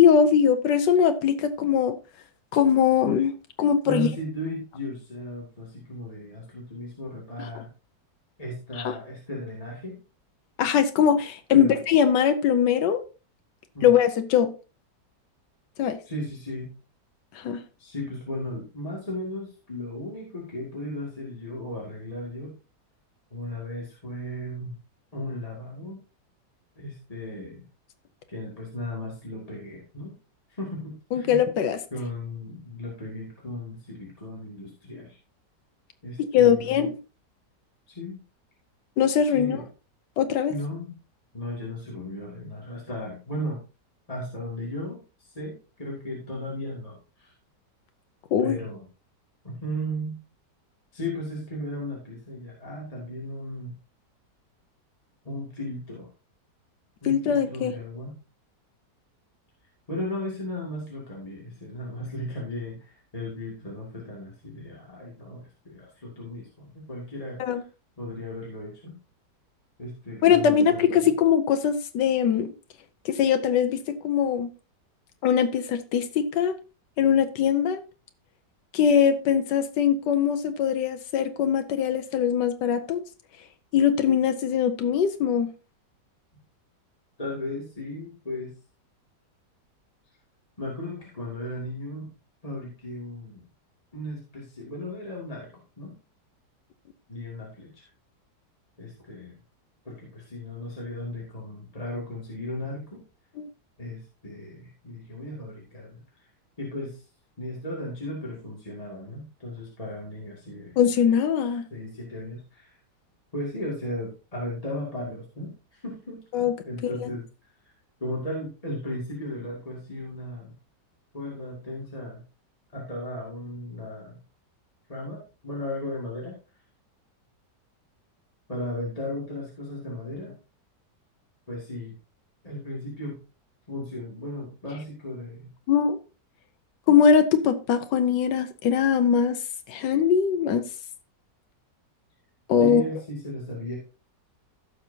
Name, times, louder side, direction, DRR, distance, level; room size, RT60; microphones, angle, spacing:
voice 1, 0.0-2.0 2.5-4.1 8.8-8.9 10.6-13.0 13.8-14.5 15.8-16.0 17.4-17.6 31.1-31.8 36.3-36.9 39.0-39.6 40.2-40.5 48.3-48.6 57.0-57.7 67.4-67.6 70.2-72.5 73.0-74.5 75.2-76.6 77.0-77.8 78.7-83.0 83.7-85.5 103.4-103.5 110.8-111.6 116.3-116.5 116.8-117.1 135.7-136.0 136.9-139.4 139.7-140.7 142.5-142.8, left 8 dB, 90° left, 8 dB, 1.4 m, -21 dB
voice 2, 3.9-7.7 8.4-10.0 11.5-11.8 13.7-13.9 16.0-16.7 17.8-22.5 23.3-24.8 25.1-26.0 26.8-27.6 28.3-30.1 30.5-31.4 31.9-35.2 36.0-36.9 37.9-38.2 39.3-39.7 40.5-40.9 41.3-43.6 44.1-47.3 48.4-48.9 49.4-50.1 50.9-53.8 55.2-56.1 57.0-58.1 59.9-67.7 68.0-68.9 69.8-71.1 87.2-88.5 90.6-92.1 92.4-93.4 93.9-95.5 95.8-95.9 97.1-97.9 98.8-99.3 99.8-103.0 103.8-106.3 106.6-107.0 107.4-110.8 111.7-112.8 113.3-117.3 118.0-120.5 121.1-122.2 122.7-124.2 124.9-126.3 128.5-130.3 131.5-131.9 132.4-133.2 133.7-135.5 142.6-143.8, left 1 dB, 20° left, -4 dB, 2.4 m, -36 dB
15.5 x 6.2 x 2.8 m, 0.33 s
omnidirectional pair, 1.8 m